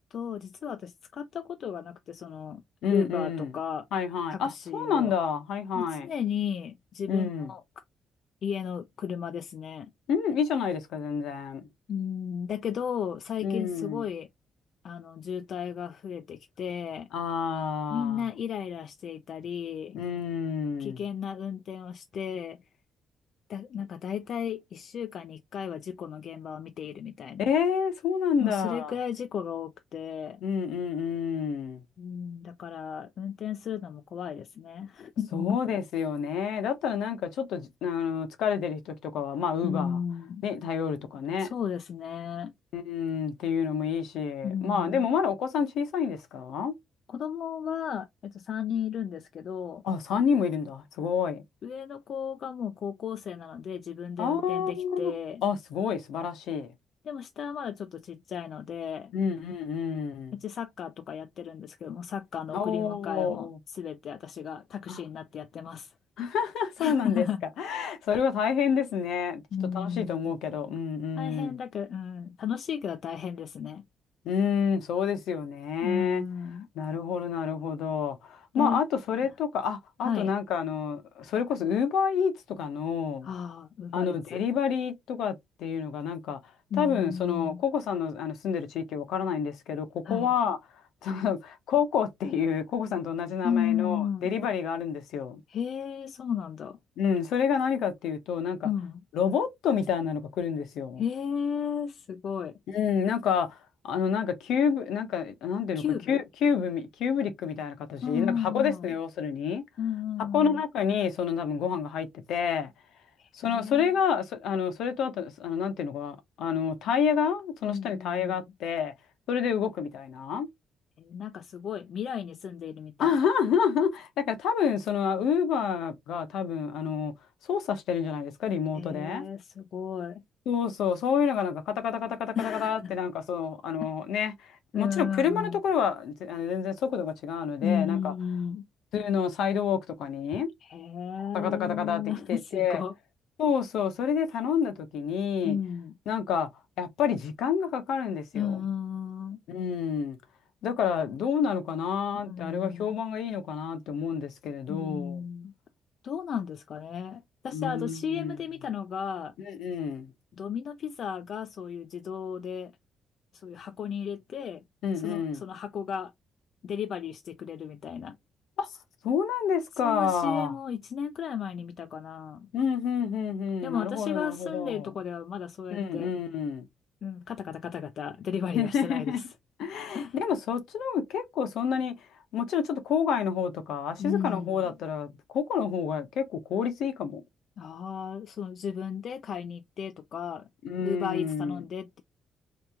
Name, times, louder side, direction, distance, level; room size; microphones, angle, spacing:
voice 1, 0.1-2.6 2.9-3.9 4.3-5.1 5.7-7.8 8.4-9.9 11.9-14.3 14.8-17.1 17.9-20.0 20.8-22.6 23.5-27.5 28.4-30.4 32.0-35.6 39.6-40.4 41.4-42.5 44.4-45.1 47.1-49.8 51.6-55.4 57.1-59.1 60.3-65.9 66.8-67.4 69.5-70.2 71.2-73.8 75.8-76.7 78.5-78.8 80.0-80.3 83.2-84.4 86.7-87.6 90.1-90.3 93.4-94.4 95.5-96.8 98.6-99.0 101.0-102.6 105.8-106.2 108.0-108.9 109.8-110.6 113.2-113.9 117.7-118.4 121.0-123.1 128.7-130.2 132.4-132.9 134.7-135.6 137.6-138.6 140.6-142.9 145.4-145.9 148.3-149.4 152.1-152.9 154.7-155.5 156.0-159.3 160.3-162.7 163.3-164.6 165.0-166.1 166.6-168.2 169.8-172.5 173.6-176.1 177.0-179.2 179.9-180.2 184.0-184.7 187.6-190.5 190.8-192.0, left 8 dB, 60° left, 0.3 m, -34 dB
voice 2, 2.8-3.5 3.9-6.1 7.1-7.5 10.1-11.6 13.4-14.0 17.1-18.2 19.9-21.0 27.4-28.9 30.4-31.8 35.3-40.0 40.4-41.5 42.7-46.7 49.8-51.4 54.2-55.1 55.4-56.7 59.1-60.3 62.5-63.6 64.9-65.0 66.2-67.2 67.6-69.4 69.7-71.6 74.2-76.2 76.7-83.3 83.9-86.4 86.8-90.6 91.0-95.4 97.0-98.7 99.1-101.0 102.7-103.6 103.8-109.6 110.3-112.7 113.3-118.9 119.3-120.5 123.0-127.1 127.5-129.3 130.5-134.5 134.8-138.1 138.9-140.5 141.3-142.0 142.3-142.8 143.4-145.6 146.1-146.5 146.8-148.6 149.5-150.2 150.6-155.2 157.5-158.3 159.4-160.1 164.8-165.4 168.6-168.7 169.0-170.5 172.5-174.9 175.7-176.7 178.5-179.2 179.6-182.0 182.3-187.2 190.6-191.6, left 7 dB, 80° left, 0.7 m, -29 dB
2.9 x 2.6 x 3.4 m
cardioid pair, 90°, 0 cm